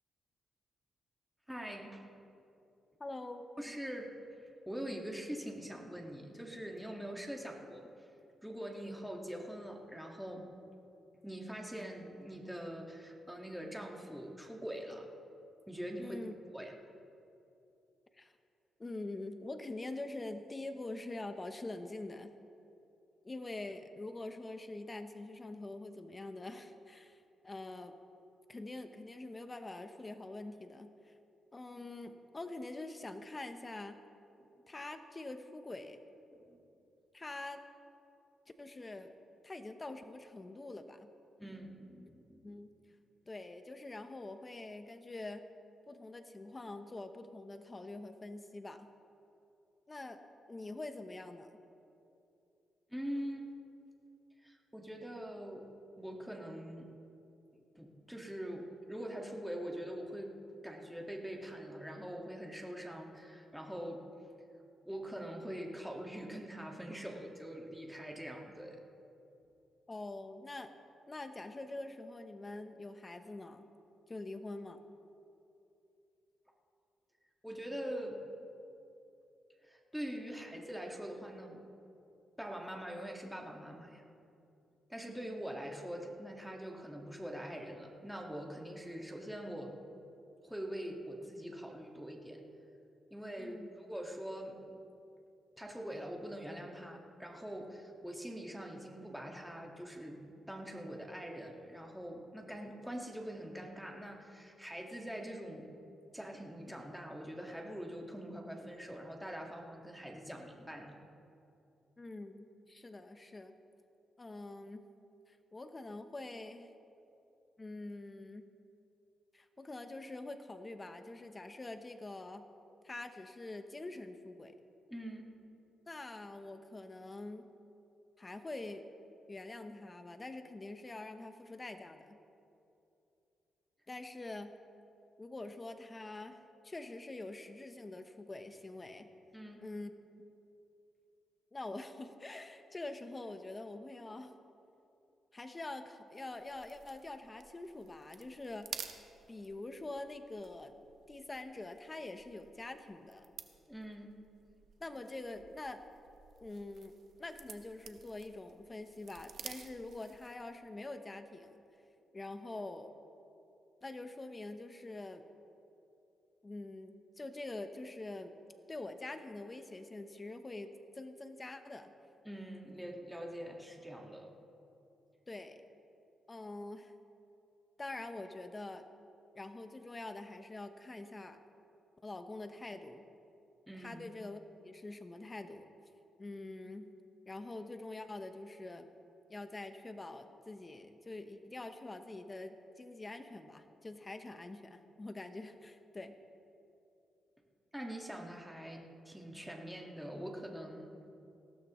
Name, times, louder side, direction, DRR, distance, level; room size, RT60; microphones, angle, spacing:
voice 1, 1.5-2.0 3.6-4.1 4.7-7.9 8.4-10.5 11.2-15.1 15.7-16.2 16.5-16.8 34.4-34.5 36.3-36.6 41.4-42.4 52.9-53.5 54.4-55.7 56.0-56.9 57.5-60.3 60.6-64.0 64.8-68.8 77.4-78.2 79.6-81.6 82.4-84.0 84.9-89.8 90.4-92.4 93.1-94.8 95.6-105.7 106.1-110.9 124.9-125.2 139.3-139.7 153.7-154.1 172.3-174.3 183.7-184.1 197.7-200.9, equal, ahead, 0 dB, 1.8 m, -44 dB
voice 2, 3.0-3.5 16.0-16.3 18.1-18.3 18.8-22.3 23.2-27.9 28.5-31.1 31.5-34.0 34.7-36.0 37.1-37.6 38.6-39.1 39.4-41.1 42.4-42.8 43.3-45.5 45.9-48.9 49.9-50.2 50.5-51.5 69.9-70.7 71.1-73.7 74.1-74.8 93.4-93.7 112.0-113.5 114.2-114.9 115.3-116.7 117.6-118.5 119.3-122.5 122.8-124.5 125.9-127.5 128.2-128.8 129.3-132.2 133.9-134.5 135.2-139.1 139.6-139.9 141.5-144.3 145.3-148.7 149.3-150.7 151.1-153.3 154.8-155.8 156.4-161.6 162.1-162.9 163.8-165.3 166.4-168.3 168.7-171.9 175.3-175.6 176.3-176.9 177.8-178.9 179.4-181.4 182.0-183.0 183.8-185.7 186.2-186.9 187.3-188.9 189.3-196.2, left 2 dB, 25° left, 8 dB, 0.8 m, -45 dB
sound 1, 146.1-160.5, right 7 dB, 65° right, 0.9 m, -53 dB
19.5 x 16.0 x 3.1 m, 2.7 s
cardioid pair, 100°, 0 cm